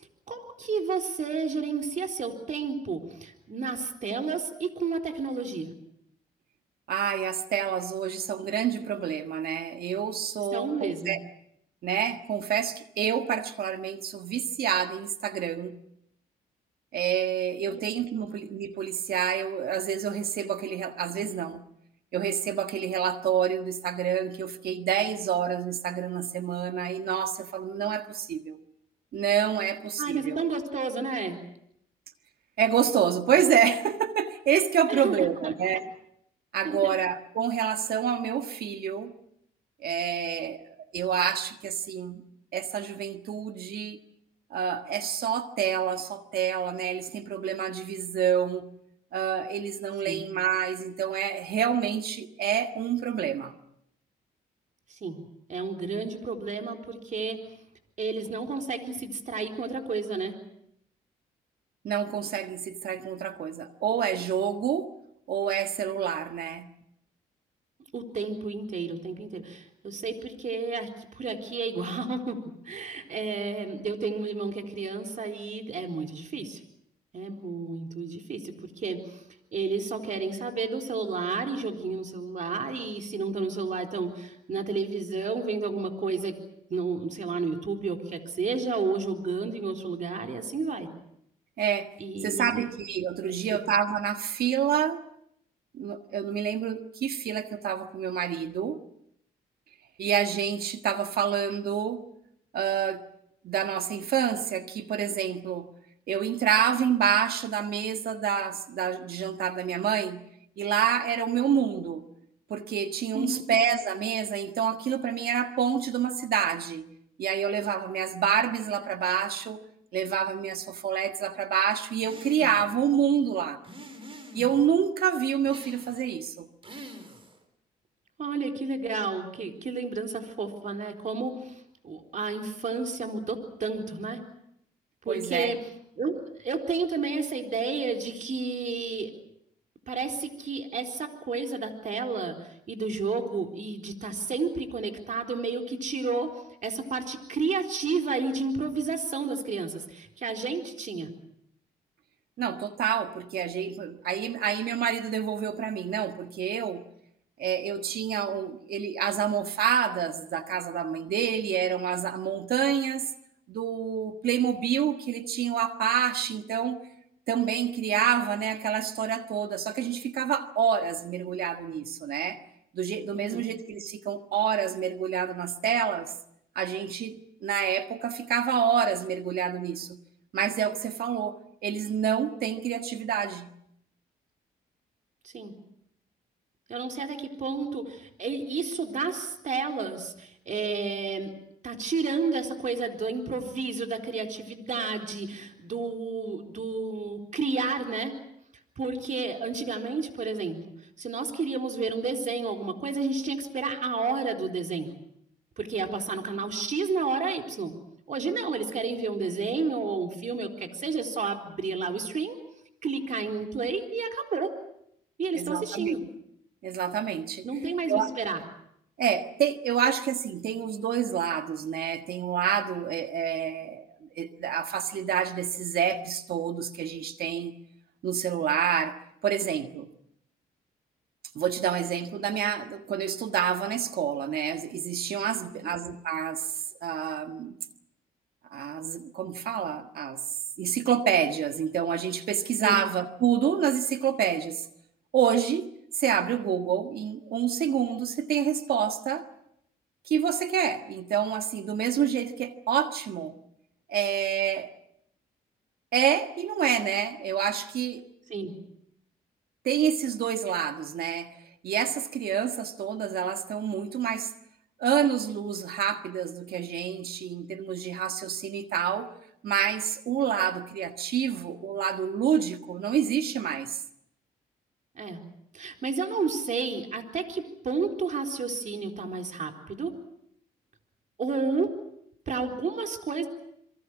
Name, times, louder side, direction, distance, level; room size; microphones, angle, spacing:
voice 1, 0.3-5.7 10.5-11.2 17.7-17.8 18.1-18.2 30.0-31.4 34.9-35.5 36.6-36.9 50.0-50.2 54.9-57.4 58.0-60.3 67.9-70.9 71.1-72.4 72.6-76.6 77.1-79.2 79.5-86.3 86.7-90.9 92.0-92.7 93.3-93.5 113.1-113.4 128.2-134.2 135.0-135.6 136.0-139.1 139.9-146.3 146.6-151.1 173.1-173.4 185.2-185.5 186.7-191.3 191.6-198.2 198.8-200.6 201.0-204.9 205.6-207.7 208.1-212.4 212.8-214.5 215.2-216.0 217.4-218.4 235.5-235.7 242.6-242.7 258.3-258.5 275.0-275.2 275.5-279.9 281.2-281.7 282.3-283.3, right 4 dB, 50° right, 4.0 m, -31 dB
voice 2, 6.9-11.2 11.8-15.8 16.9-21.6 22.1-28.6 29.1-30.4 32.6-35.9 36.5-39.1 39.8-40.7 40.9-42.2 42.5-44.0 44.5-48.7 49.1-53.5 61.8-64.9 65.3-66.7 91.6-91.9 92.2-95.0 95.7-98.8 100.0-102.0 102.5-103.0 103.4-105.7 106.1-110.2 110.6-112.0 112.5-116.9 117.2-119.6 119.9-123.6 124.3-126.5 135.1-135.5 152.4-156.8 157.4-163.1 163.5-166.8 167.3-172.4 172.7-176.1 176.5-180.0 180.3-181.4 181.6-183.5 215.3-215.9 216.6-217.5 217.9-218.1 219.0-227.5 228.0-229.0 229.2-229.9 231.3-236.4 236.8-237.6 238.5-240.2 240.6-244.6 245.1-245.7 246.0-249.3 250.1-253.3 253.9-254.7 255.9-258.0 259.6-261.3 261.6-264.3 264.8-269.1 269.4-273.8, right 9 dB, 75° right, 1.7 m, -28 dB
sound 1, 122.0-122.7 123.6-124.7 125.4-126.2 126.6-127.4, equal, 35° right, 4.6 m, -45 dB
27.5 x 23.0 x 6.2 m
cardioid pair, 75°, 16 cm